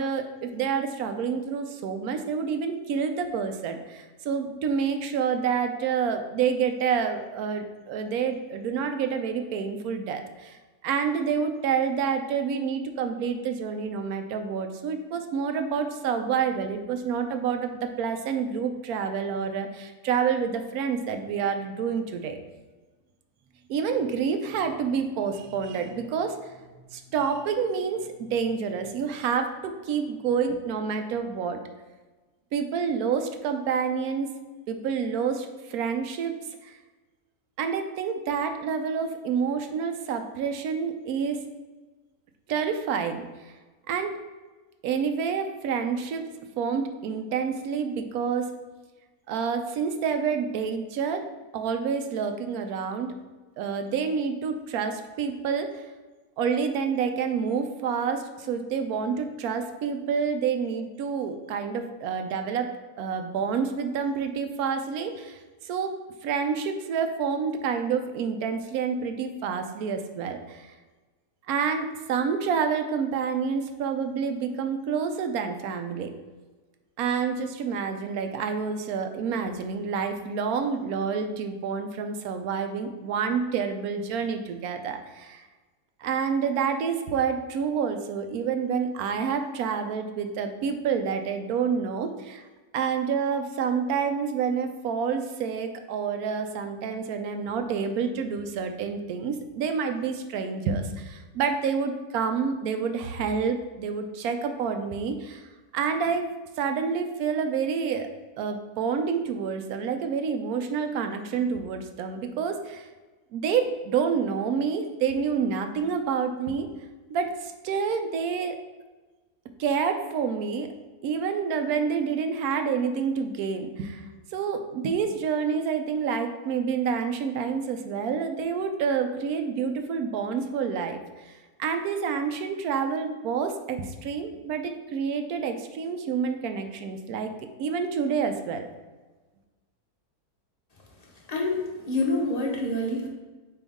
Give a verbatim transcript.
uh, if they are struggling through so much, they would even kill the person. So to make sure that uh, they get a uh, uh, they do not get a very painful death. And they would tell that uh, we need to complete the journey no matter what. So it was more about survival. It was not about uh, the pleasant group travel or uh, travel with the friends that we are doing today. Even grief had to be postponed because stopping means dangerous. You have to keep going no matter what. People lost companions, people lost friendships, and I think that level of emotional suppression is terrifying. And anyway, friendships formed intensely because uh, since there were danger always lurking around, uh, they need to trust people. Only then they can move fast. So if they want to trust people, they need to kind of uh, develop uh, bonds with them pretty fastly. So friendships were formed kind of intensely and pretty fastly as well. And some travel companions probably become closer than family. And just imagine, like I was uh, imagining lifelong loyalty born from surviving one terrible journey together. And that is quite true also. Even when I have traveled with the people that I don't know, and uh, sometimes when I fall sick, or uh, sometimes when I'm not able to do certain things, they might be strangers, but they would come, they would help, they would check upon me, and I suddenly feel a very uh, bonding towards them, like a very emotional connection towards them, because they don't know me, they knew nothing about me, but still they cared for me even uh, when they didn't had anything to gain. So these journeys, I think, like maybe in the ancient times as well, they would uh, create beautiful bonds for life. And this ancient travel was extreme, but it created extreme human connections, like even today as well. And you know what really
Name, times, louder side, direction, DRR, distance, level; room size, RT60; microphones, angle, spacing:
voice 1, 0.0-10.6 10.8-22.4 23.7-26.6 26.9-31.6 32.5-34.3 34.7-36.8 37.6-41.4 42.5-43.2 43.9-44.1 44.8-46.3 46.6-48.5 49.3-51.2 51.5-53.1 53.6-55.8 56.4-62.7 63.0-66.0 66.2-70.7 71.5-76.1 77.0-85.4 86.0-92.4 92.7-105.5 105.7-106.3 106.6-108.1 108.4-112.9 113.3-116.7 117.1-118.6 119.6-120.7 121.0-137.3 137.6-138.7, right 6 dB, 75° right, 6 dB, 1.1 m, -28 dB
voice 2, 141.3-143.1, left 2 dB, 30° left, -2 dB, 0.9 m, -27 dB
9.0 x 3.0 x 3.5 m, 1.2 s
omnidirectional pair, 1.7 m